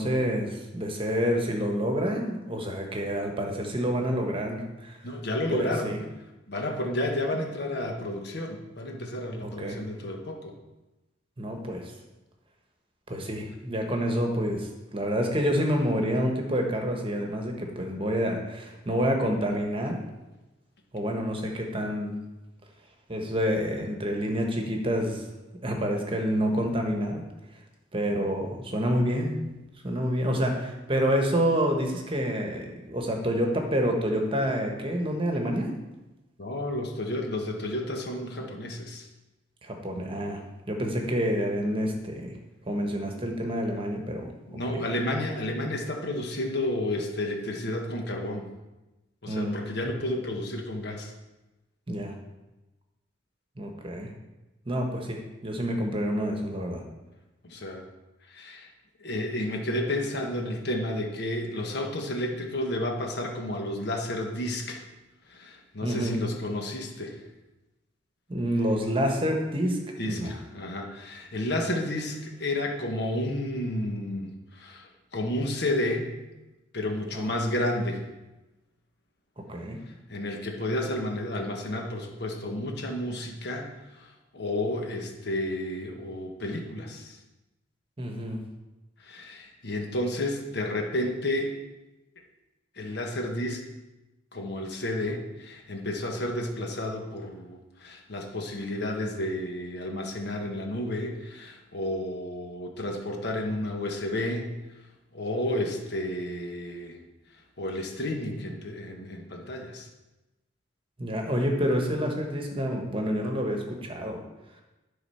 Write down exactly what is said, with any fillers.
Entonces, de ser si lo logran, o sea que al parecer sí lo van a lograr, No, ya lo pues lograron. sí, Van a, por- ya, ya van a entrar a producción. Van a empezar a la ok, producción dentro de poco. no, pues, pues sí, ya con eso, pues, la verdad es que yo sí me movería a un tipo de carro así, además de que pues voy a, no voy a contaminar, o bueno, no sé qué tan, es de, entre líneas chiquitas aparezca el no contaminar, pero suena muy bien, suena muy bien, o sea, pero eso dices que, o sea, Toyota, pero Toyota, ¿qué? ¿Dónde? ¿Alemania? No, los, Toyo- los de Toyota son japoneses. Japón, ah, yo pensé que habían, este, como mencionaste el tema de Alemania, pero ok. No, Alemania, Alemania está produciendo este, electricidad con carbón. O sea, porque ya Mm, no pudo producir con gas. ya, ok. No, pues sí, yo sí me compré uno de esos, la verdad. O sea, eh, y me quedé pensando en el tema de que los autos eléctricos le va a pasar como a los Laserdisc. No sé si los Ujú. conociste. Los Laserdisc, Disc, no. ajá. El Laserdisc era como un, como un C D, pero mucho más Ajá, grande, ok. en el que podías almane- almacenar, por supuesto, mucha música o, este, o películas. Ujú. Y entonces, de repente, el Laserdisc, como el C D, empezó a ser desplazado por las posibilidades de almacenar en la nube o transportar en una U S B o este o el streaming en, en- en pantallas. Ya, oye, pero ese Laserdisc, no, bueno, yo no lo había escuchado.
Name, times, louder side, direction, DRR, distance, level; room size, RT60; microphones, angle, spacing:
voice 1, 0.0-5.0 5.5-6.0 9.4-9.8 11.4-11.9 13.1-20.0 20.9-22.1 23.1-25.2 25.6-27.2 27.9-29.3 29.8-35.7 39.6-40.4 40.7-42.3 42.7-44.2 44.5-44.8 49.3-49.6 51.9-52.1 53.6-54.1 54.7-56.8 65.8-66.2 68.3-69.8 70.1-70.4 77.1-77.3 79.4-79.8 88.0-88.4 111.0-114.2, equal, 30° right, 2 dB, 1.1 m, -28 dB
voice 2, 5.0-5.9 6.5-10.5 36.4-39.1 44.5-48.5 49.2-51.1 57.4-57.8 58.3-58.7 59.0-64.8 65.3-67.2 70.0-76.1 76.7-78.1 80.1-83.7 83.9-87.2 89.0-91.5 92.8-93.6 94.3-104.5 105.1-107.0 107.6-109.9, left 1 dB, 60° left, 2 dB, 1.3 m, -31 dB
11.5 x 4.0 x 5.6 m, 1.0 s
head